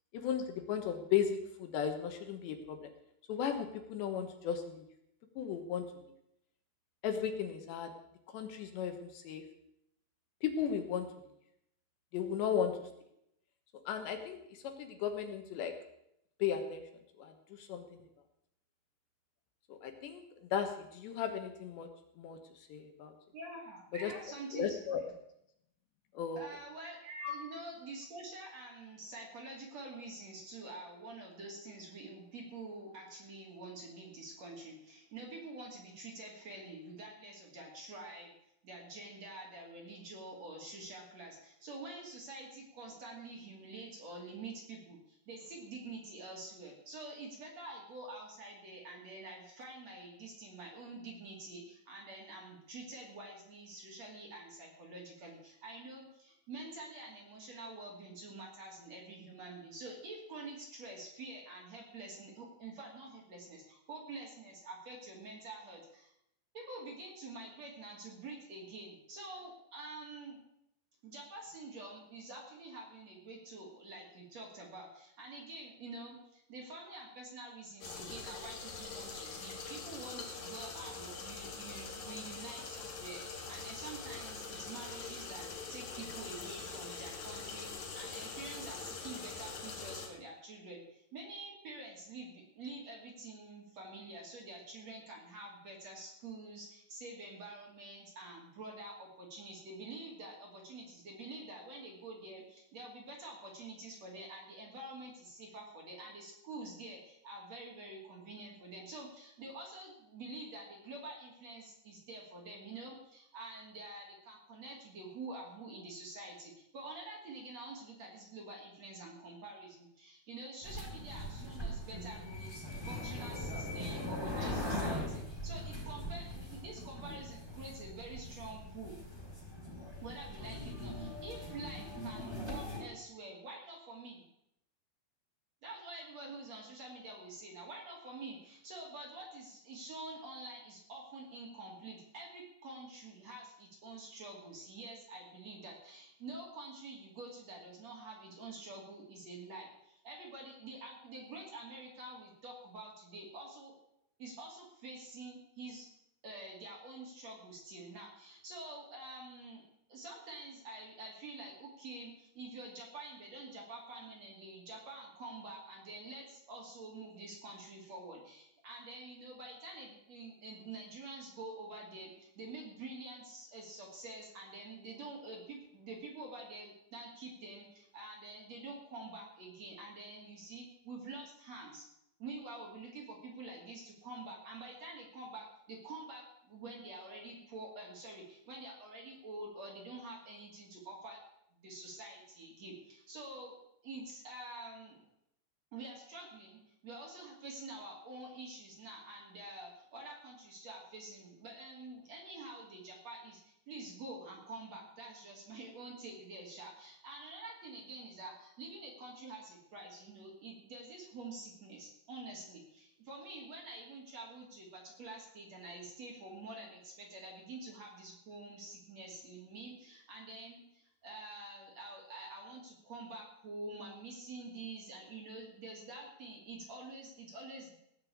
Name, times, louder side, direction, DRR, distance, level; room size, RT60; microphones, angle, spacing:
voice 1, 0.1-2.9 3.3-4.8 5.4-5.8 7.0-7.9 8.3-9.4 10.4-11.1 12.1-12.7 13.9-15.7 16.4-16.8 17.2-18.0 19.7-20.2 20.5-21.9 22.2-23.1 24.0-24.1 24.5-25.0 26.1-26.4 27.2-27.3, left 8 dB, 70° left, 7 dB, 3.2 m, -35 dB
voice 2, 23.3-24.8 26.4-38.3 38.6-66.1 66.5-70.4 71.0-129.0 130.0-134.3 135.6-153.8 154.2-155.9 156.2-159.6 159.9-181.8 182.2-191.2 191.5-193.6 193.8-195.0 195.7-227.8, right 2 dB, 40° right, -1 dB, 3.0 m, -48 dB
sound 1, 77.8-90.1, left 4 dB, 50° left, 2.6 m, -44 dB
sound 2, 120.6-132.8, left 1 dB, 5° left, 4.0 m, -41 dB
18.0 x 6.7 x 8.4 m, 0.78 s
omnidirectional pair, 5.5 m